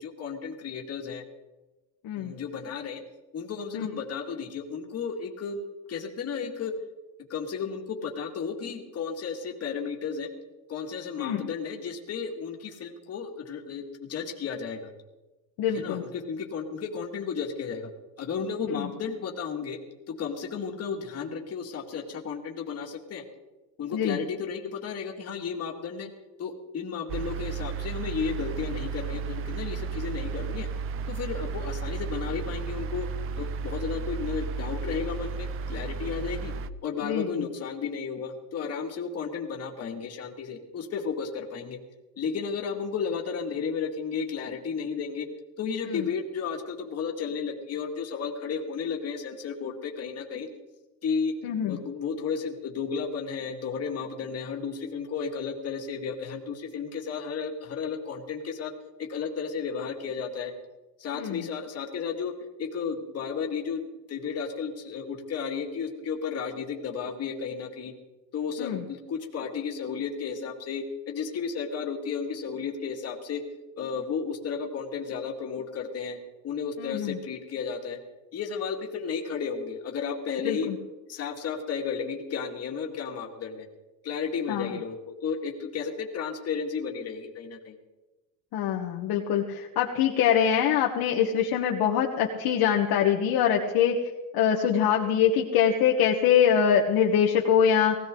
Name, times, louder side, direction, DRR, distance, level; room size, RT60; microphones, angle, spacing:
voice 1, 0.0-1.2 2.1-3.0 3.3-5.6 5.9-6.7 7.3-10.3 10.7-14.9 15.7-17.9 18.2-19.8 20.1-23.2 23.8-26.1 26.4-30.7 31.1-33.1 33.4-36.5 36.8-41.8 42.2-45.3 45.6-50.5 51.0-51.3 51.7-58.7 59.0-60.5 61.0-62.3 62.6-67.9 68.3-73.4 73.8-76.2 76.4-78.0 78.3-80.7 81.1-83.7 84.0-87.8, left 6 dB, 30° left, 2 dB, 2.3 m, -33 dB
voice 2, 15.6-16.0 18.7-18.8 23.9-24.2 37.0-37.3 45.9-46.1 51.4-51.8 61.1-61.5 68.6-68.8 76.8-77.2 80.4-80.7 84.5-84.7 88.5-93.9 94.3-97.9, left 8 dB, 50° left, 0 dB, 1.5 m, -24 dB
sound 1, 27.1-36.7, right 5 dB, 30° right, 0.5 m, -33 dB
19.5 x 16.0 x 3.9 m, 1.1 s
cardioid pair, 140°, 46 cm